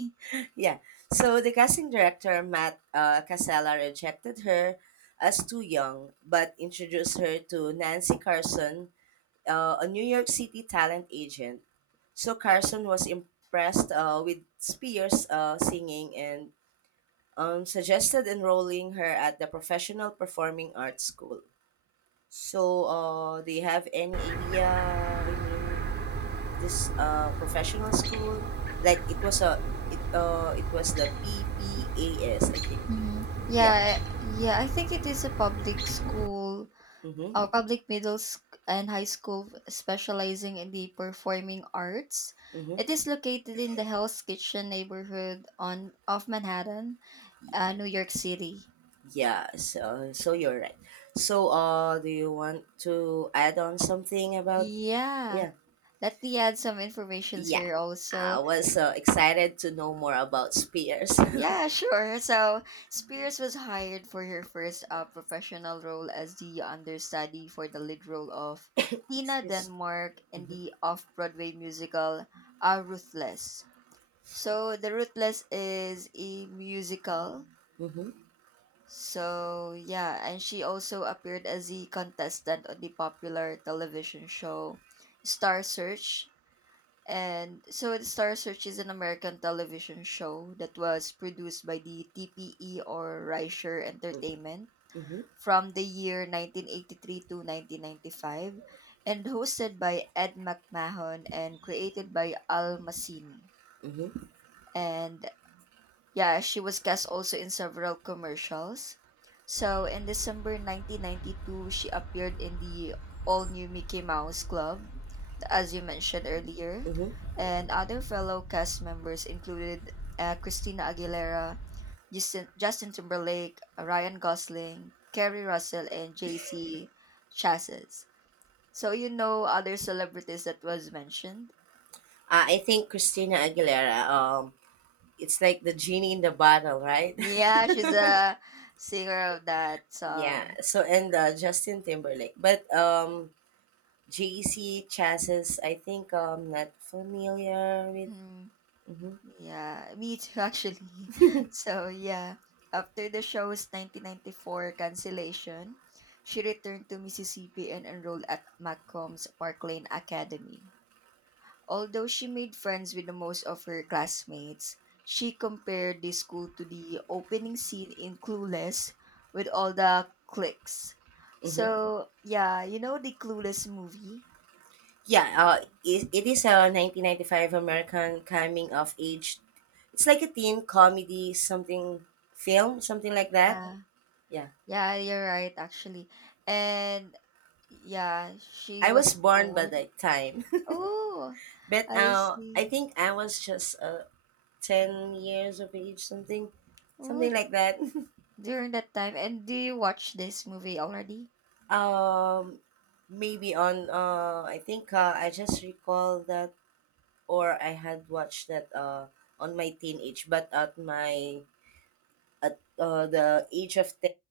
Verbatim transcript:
Yeah. So the casting director, Matt uh, Casella, rejected her as too young, but introduced her to Nancy Carson, uh, a New York City talent agent. So Carson was impressed uh, with Spears' uh, singing and um, suggested enrolling her at the Professional Performing Arts School. So, uh, do you have any idea? I mean, this uh, professional school, like it was a, it uh, it was the P P A S, I think. Mm-hmm. Yeah. Yeah, yeah. I think it is a public school, Mm-hmm. or public middle sc- and high school specializing in the performing arts. Mm-hmm. It is located in the Hell's Kitchen neighborhood on of Manhattan, uh, New York City. Yeah. So, so you're right. So, uh, do you want to add on something about? Yeah. Yeah. Let me add some informations Yeah. here I also. was uh, excited to know more about Spears. Yeah, sure. So Spears was hired for her first uh, professional role as the understudy for the lead role of Tina Excuse. Denmark in Mm-hmm. the off-Broadway musical uh, Ruthless. So the Ruthless is a musical. Mm-hmm. So yeah, and she also appeared as a contestant on the popular television show Star Search. And so the Star Search is an American television show that was produced by the T P E or Reicher Entertainment Mm-hmm. from the year nineteen eighty-three to nineteen ninety-five and hosted by Ed McMahon and created by Al Masini. Mm-hmm. And yeah, she was cast also in several commercials. So in December nineteen ninety-two, she appeared in the all new Mickey Mouse Club, as you mentioned earlier. Mm-hmm. And other fellow cast members included uh, Christina Aguilera, Justin, Justin Timberlake, Ryan Gosling, Kerry Russell, and J C Chasez. So you know other celebrities that was mentioned. Uh, I think Christina Aguilera. Um, it's like the genie in the bottle, right? Yeah, she's a singer of that Yeah. song. So and uh, Justin Timberlake, but um, J C Chassis. I think I'm not familiar with. Hmm. Mm-hmm. Yeah, me too actually. So yeah, after the show's nineteen ninety-four cancellation, she returned to Mississippi and enrolled at Maccomb's Park Lane Academy. Although she made friends with the most of her classmates, she compared the school to the opening scene in Clueless with all the cliques. Mm-hmm. So yeah, you know the Clueless movie? Yeah. Uh, it, it is a nineteen ninety-five American coming of age. It's like a teen comedy, something film, something like that. Yeah. Yeah. Yeah, you're right actually. And yeah, she I was was born by born. that time. Oh, But I uh, I see. think I was just uh, ten years of age, something, something Oh, like that. during that time. And do you watch this movie already? um, maybe on, uh, I think uh, I just recall that, or I had watched that uh, on my teenage, but at my, at uh, the age of ten.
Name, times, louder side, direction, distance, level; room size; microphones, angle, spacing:
voice 1, 0.2-4.7 5.2-8.9 9.5-11.6 12.2-13.2 13.5-16.5 17.4-21.4 22.3-25.9 26.6-28.4 28.8-29.6 30.1-32.8 33.6-33.7 37.0-37.4 42.5-42.8 49.1-54.7 55.3-55.5 57.4-57.6 58.1-61.4 68.8-69.0 69.6-69.7 70.5-70.6 74.3-74.4 77.8-78.1 94.1-94.2 94.9-95.2 103.8-104.1 116.9-117.1 126.3-126.6 132.3-134.5 135.2-137.4 137.8-138.1 140.1-143.3 144.1-146.7 146.9-148.1 148.9-149.2 151.2-151.5 171.4-171.7 175.1-179.3 180.0-182.0 182.4-183.6 184.3-184.5 188.8-190.6 191.4-194.0 194.6-196.5 197.1-198.0 201.7-202.6 203.1-206.5 207.3-209.1 209.4-211.4 212.4-214.1, right 11 dB, 70° right, 0.5 m, -28 dB
Chirp tweet, 24.1-36.3, right 5 dB, 35° right, 0.7 m, -33 dB
voice 2, 32.9-37.1 37.3-38.4 38.7-48.7 54.6-55.5 56.0-58.4 61.3-68.7 69.1-73.6 74.3-77.4 78.9-86.2 87.1-103.4 104.7-105.3 106.2-108.9 109.5-113.0 113.3-114.9 115.4-119.9 120.2-121.6 122.1-123.5 123.8-128.0 128.7-131.5 137.2-140.5 148.1-148.5 149.2-151.4 151.7-152.4 152.7-160.6 161.4-164.7 165.1-170.9 171.2-174.2 183.5-183.8 184.7-187.1 187.8-189.1 189.4-189.7 190.7-192.7 197.0-197.3 198.4-201.3, right 1 dB, 10° right, 0.3 m, -33 dB
sound 1, 109.5-121.9, right 2 dB, 65° left, 1.6 m, -40 dB
4.9 x 2.8 x 2.2 m
cardioid pair, 90°, 30 cm